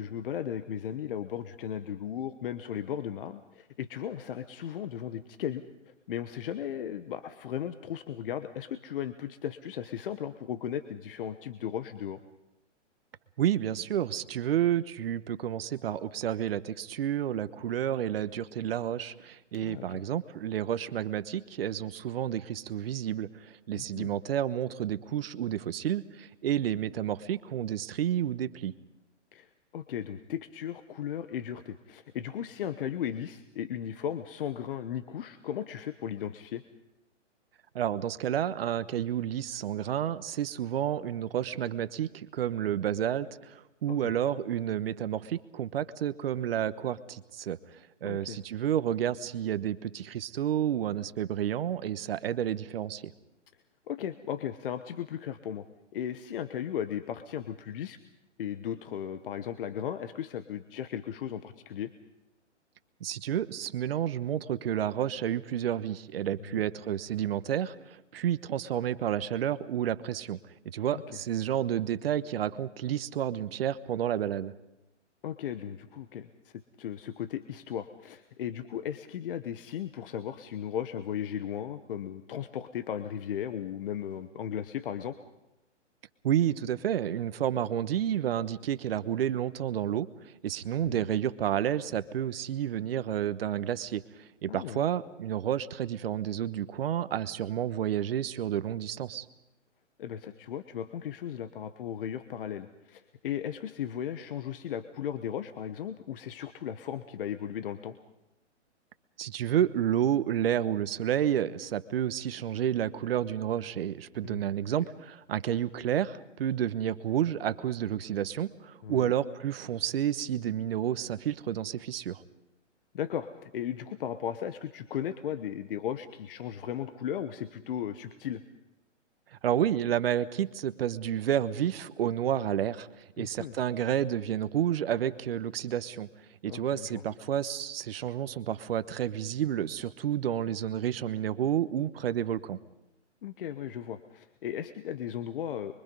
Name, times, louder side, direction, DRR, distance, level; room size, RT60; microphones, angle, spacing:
voice 1, 0.0-12.2 19.6-20.0 23.7-24.1 29.3-36.6 43.9-44.1 48.0-48.4 53.9-55.6 55.9-58.0 58.4-61.9 66.4-66.6 70.9-71.0 75.2-76.5 76.8-85.1 90.8-91.0 94.5-94.8 100.0-107.9 114.2-114.4 118.8-119.1 122.9-128.4 133.2-133.5 136.5-137.0 143.2-145.8, left 9 dB, 45° left, 10 dB, 1.0 m, -36 dB
voice 2, 13.4-23.3 23.7-28.7 37.7-47.6 48.0-53.1 63.0-70.4 70.7-74.5 86.2-90.1 90.4-94.0 94.4-99.2 109.2-122.2 129.4-132.9 133.2-136.1 136.4-142.6, right 10 dB, 50° right, 14 dB, 1.2 m, -30 dB
25.5 x 23.5 x 5.4 m, 0.93 s
hypercardioid pair, 145°, 36 cm